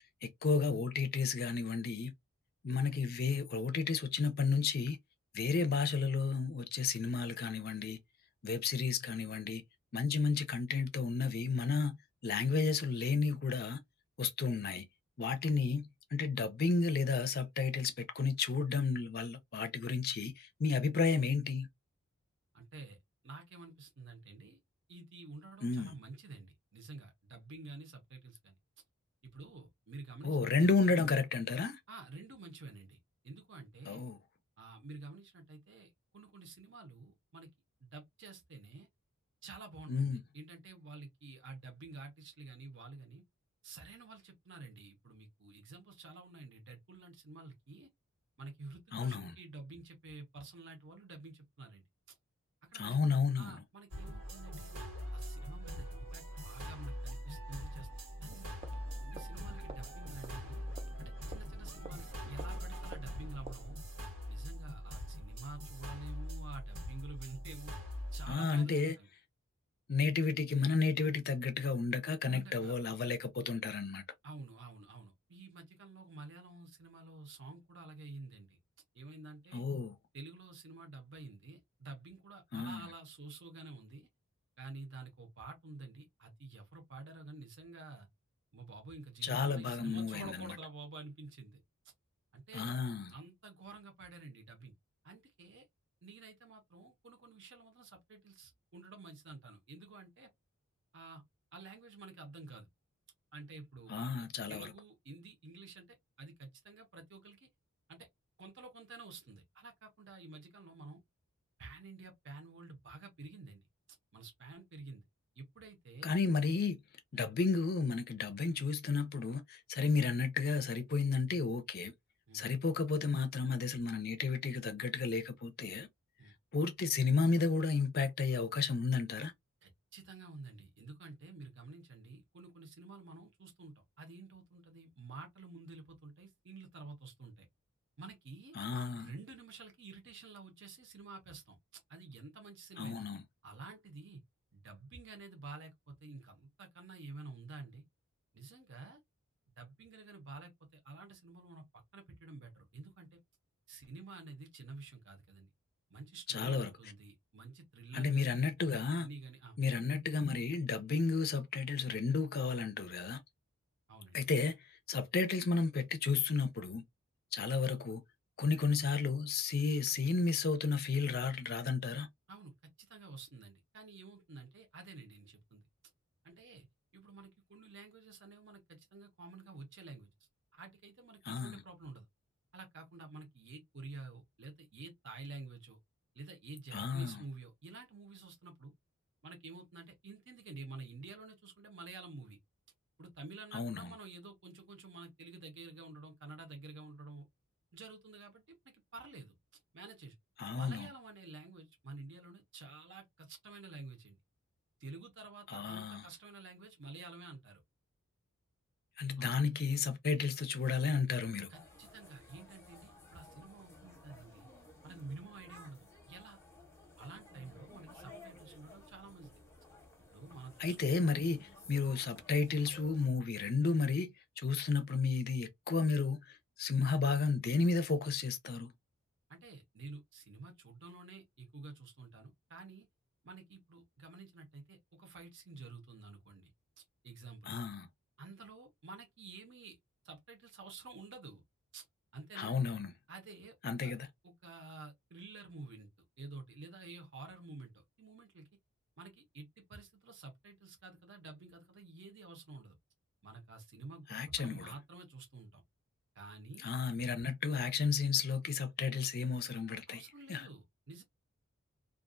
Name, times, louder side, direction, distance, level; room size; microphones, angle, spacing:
voice 1, 0.2-2.1 2.6-5.0 5.3-8.0 8.4-9.6 9.9-12.0 12.2-13.8 14.2-14.8 15.2-21.7 25.6-25.9 30.2-31.8 33.9-34.2 39.9-40.2 48.9-49.3 52.7-53.6 68.3-68.9 69.9-74.0 79.5-79.9 82.5-82.8 89.2-90.5 92.5-93.1 103.9-104.7 116.0-116.8 117.1-121.9 122.3-125.9 126.5-129.3 138.6-139.1 142.8-143.2 156.3-156.7 157.9-159.1 159.6-163.2 164.1-164.6 164.9-166.8 167.3-168.0 168.4-172.1 181.3-181.6 186.7-187.2 193.5-193.9 200.4-200.9 205.5-206.0 209.0-211.5 220.6-221.4 221.7-228.7 237.5-237.9 242.4-242.9 243.6-244.1 254.1-254.7 256.6-260.0 260.3-260.5, left 4 dB, 45° left, 0.5 m, -32 dB
voice 2, 22.5-23.0 23.2-24.6 24.9-28.6 29.2-31.0 31.9-33.0 33.2-34.0 34.6-37.5 37.8-38.9 39.4-43.2 43.6-47.9 48.4-51.8 52.7-53.0 53.4-54.7 55.1-57.9 58.2-58.5 59.0-60.6 61.0-63.8 64.3-67.7 68.1-69.1 72.2-72.7 74.2-78.6 78.9-79.7 80.1-84.1 84.6-88.1 88.5-91.6 92.3-92.7 93.1-94.7 95.0-95.6 96.0-100.3 100.9-101.2 101.5-102.7 103.3-107.5 107.9-108.1 108.4-111.0 111.6-113.7 114.1-115.0 115.4-116.1 117.1-117.3 122.3-122.5 126.2-126.3 129.6-137.5 138.0-138.5 138.9-143.1 143.4-144.2 144.5-147.8 148.3-149.0 149.6-151.6 151.9-153.2 153.7-155.5 155.9-158.4 158.9-159.6 163.9-164.2 172.3-175.6 176.2-176.7 176.9-180.1 180.5-182.1 182.5-185.8 186.1-188.7 189.2-192.4 193.0-197.2 197.7-199.3 199.7-200.1 200.5-204.2 204.8-207.6 209.2-209.6 211.5-214.5 214.8-216.4 217.0-219.4 220.1-221.4 221.8-221.9 229.3-232.9 233.2-236.5 237.0-237.6 238.2-239.8 240.0-241.4 241.7-241.8 242.1-242.6 243.1-243.9 244.2-245.9 246.2-248.5 249.0-252.7 253.2-255.6 256.1-256.7 259.9-261.0, right 3 dB, 55° right, 0.8 m, -50 dB
sound 1, 53.9-68.3, equal, 85° right, 1.4 m, -43 dB
sound 2, 58.2-63.8, right 3 dB, 25° right, 0.4 m, -52 dB
sound 3, 211.5-223.1, left 2 dB, 10° left, 0.7 m, -57 dB
2.4 x 2.2 x 2.4 m
head